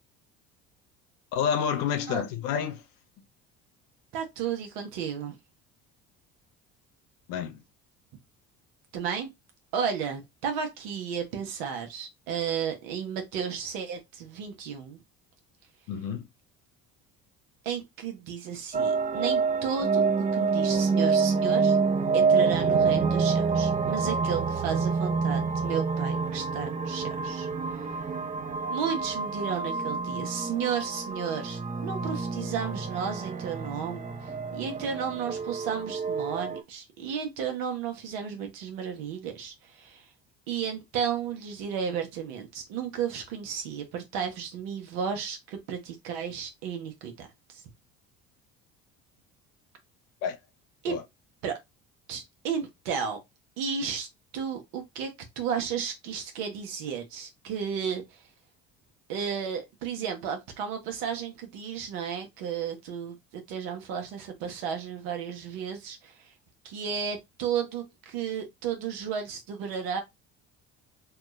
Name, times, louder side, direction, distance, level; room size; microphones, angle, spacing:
voice 1, 1.3-2.8 7.3-7.6 15.9-16.3 50.2-50.4 50.9-51.0, left 8 dB, 75° left, 0.9 m, -29 dB
voice 2, 4.1-5.4 8.9-9.3 9.7-15.0 17.6-21.8 22.1-28.1 28.7-40.0 40.5-47.6 50.8-51.0 51.4-51.6 52.1-53.2 53.6-54.1 54.3-58.2 59.1-66.3 66.6-70.0, right 7 dB, 80° right, 1.1 m, -33 dB
sound 1, 18.7-36.6, right 5 dB, 20° right, 0.6 m, -27 dB
3.5 x 2.4 x 3.1 m
supercardioid pair, 75°, 34 cm